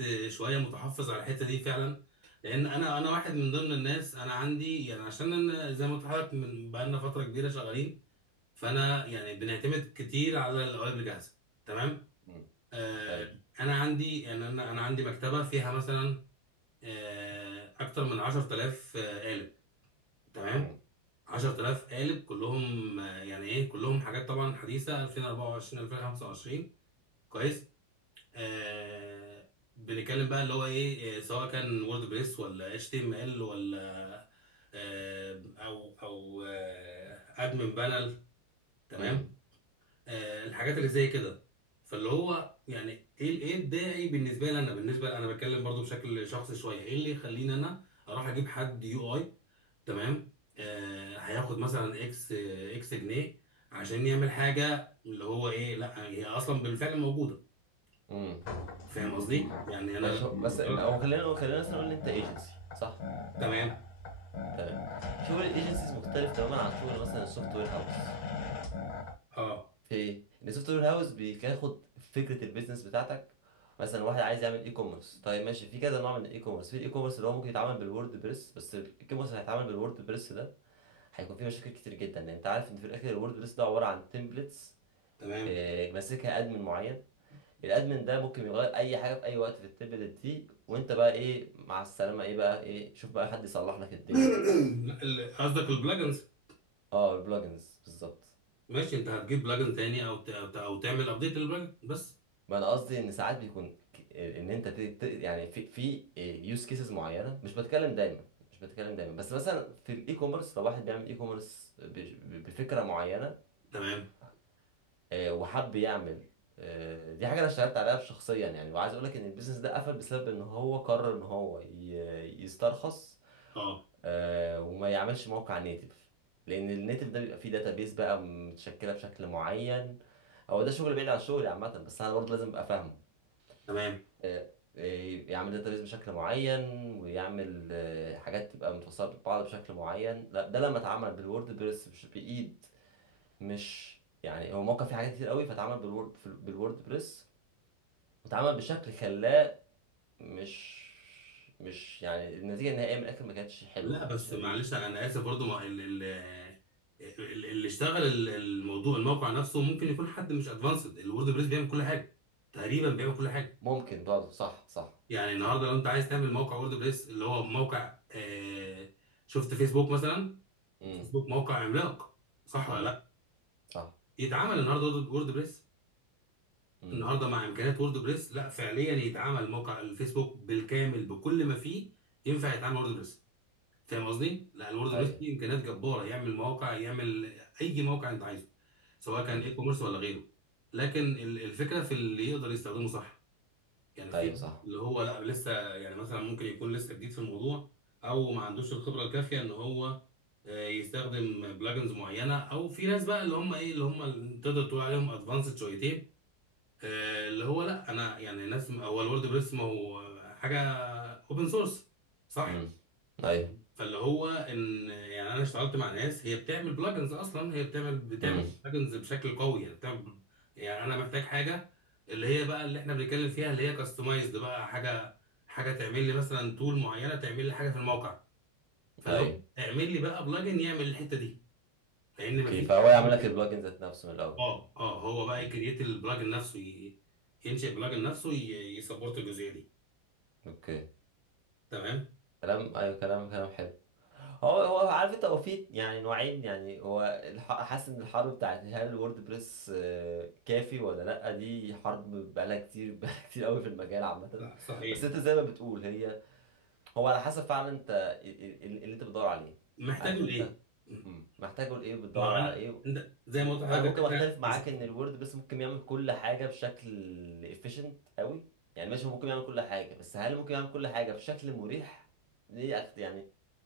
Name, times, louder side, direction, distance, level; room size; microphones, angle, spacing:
voice 1, 0.0-8.0 8.6-11.3 11.7-12.0 12.7-16.2 16.8-19.5 20.3-20.8 21.3-26.7 27.3-27.6 28.3-29.4 29.8-34.2 34.7-38.2 38.9-39.3 40.1-41.4 41.9-49.3 49.9-50.3 50.5-53.3 53.7-57.4 58.9-60.8 63.4-63.8 69.3-69.7 85.2-85.5 94.1-96.2 98.7-102.1 113.7-114.0 123.5-123.8 133.7-134.0 153.8-156.5 157.0-162.1 162.5-163.5 165.1-168.9 169.3-170.4 171.1-172.1 172.5-173.0 174.2-175.6 176.9-181.9 182.2-183.1 183.9-188.4 189.0-190.2 190.7-193.1 194.0-194.3 194.6-197.7 198.0-200.0 200.4-206.0 206.8-211.8 212.3-212.6 213.8-218.4 218.6-220.1 220.6-221.7 222.1-225.1 225.5-228.2 229.0-229.3 229.6-231.4 232.1-232.7 233.0-233.1 234.4-236.9 237.4-239.6 241.7-242.1 254.4-255.1 259.8-260.5 260.9-261.0 262.1-262.5 262.8-264.6, right 2 dB, 40° right, 0.8 m, -34 dB
voice 2, 58.1-58.4 60.0-63.0 64.6-68.1 69.9-71.8 72.1-73.2 73.8-80.5 80.9-84.7 85.5-87.0 87.6-94.3 96.9-98.1 102.5-108.2 108.6-113.4 115.1-116.2 116.6-123.6 124.0-125.8 126.5-130.0 130.3-133.0 134.2-134.5 134.7-142.6 143.4-143.9 144.2-147.2 148.3-149.6 150.2-154.6 163.6-164.9 170.8-171.1 172.7-172.8 173.7-173.9 176.8-177.1 184.9-185.2 189.3-189.5 194.1-194.6 212.5-212.7 213.2-213.5 218.2-218.5 229.1-229.3 232.5-234.4 235.4-235.5 240.4-240.9 242.4-243.7 244.1-256.3 257.0-259.5 260.0-260.5 261.0-262.8 263.4-268.4 268.8-272.0 272.5-273.2, right 6 dB, 70° right, 1.3 m, -34 dB
sound 1, 58.4-69.1, left 3 dB, 85° left, 1.4 m, -39 dB
3.3 x 2.3 x 2.6 m
omnidirectional pair, 2.1 m